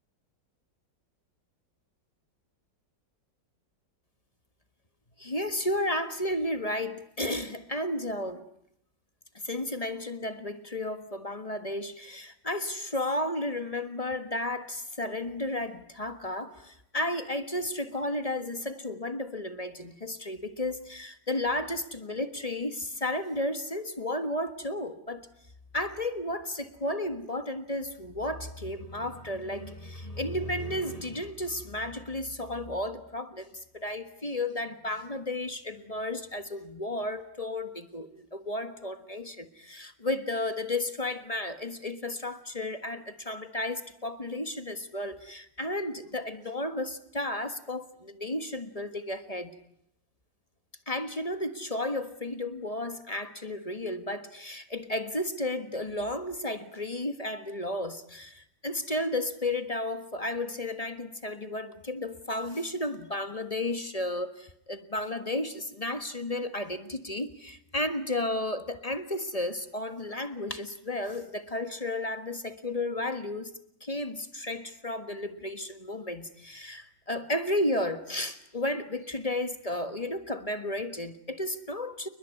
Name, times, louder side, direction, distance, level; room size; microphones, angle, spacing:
voice 1, 5.2-8.5 9.4-25.3 25.7-49.5 50.9-73.5 73.8-82.1, left 1 dB, 20° left, 1.4 m, -33 dB
29.5 x 21.0 x 9.7 m
omnidirectional pair, 2.0 m